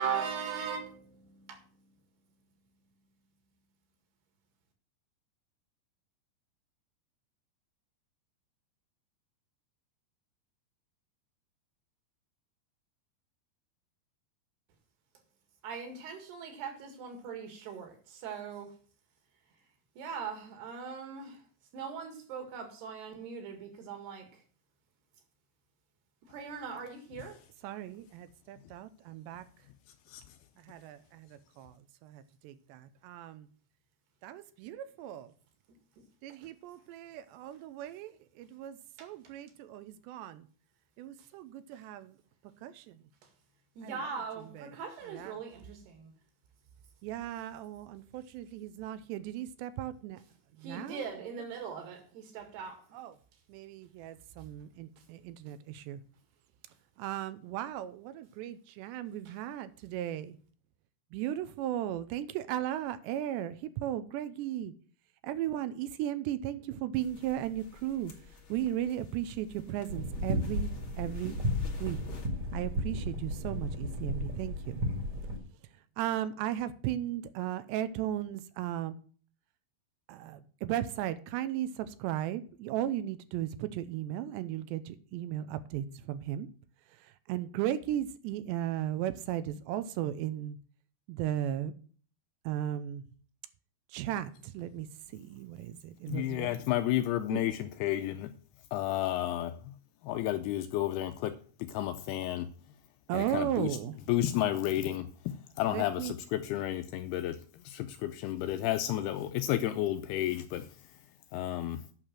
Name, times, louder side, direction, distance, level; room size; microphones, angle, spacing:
voice 1, 0.0-1.6 15.6-18.7 20.0-21.4 21.7-24.3 26.3-27.4 43.8-46.1 50.6-52.8, right 6 dB, 70° right, 3.9 m, -39 dB
voice 2, 27.6-29.4 30.6-33.5 34.2-35.3 36.2-40.5 41.0-42.2 42.6-43.1 43.8-44.8 45.1-45.4 47.0-50.2 50.6-51.4 52.9-53.2 53.5-56.0 57.0-60.4 61.1-64.7 65.2-68.1 68.5-70.7 71.0-71.4 71.8-72.0 72.5-74.8 76.0-78.9 80.1-86.5 87.0-90.6 91.1-91.7 92.5-93.0 93.9-96.5 97.3-97.4 103.1-104.0 105.7-106.1, right 12 dB, 85° right, 2.9 m, -36 dB
Someone Putting on a Blazer, 66.9-72.3, left 6 dB, 50° left, 1.5 m, -45 dB
sound 1, 69.9-75.4, equal, 40° right, 2.2 m, -34 dB
voice 3, 96.1-98.3 98.7-99.7 100.0-102.5 103.1-103.8 104.1-107.4 107.7-110.7 111.3-111.8, left 13 dB, 80° left, 2.4 m, -32 dB
8.9 x 6.5 x 7.4 m
omnidirectional pair, 5.0 m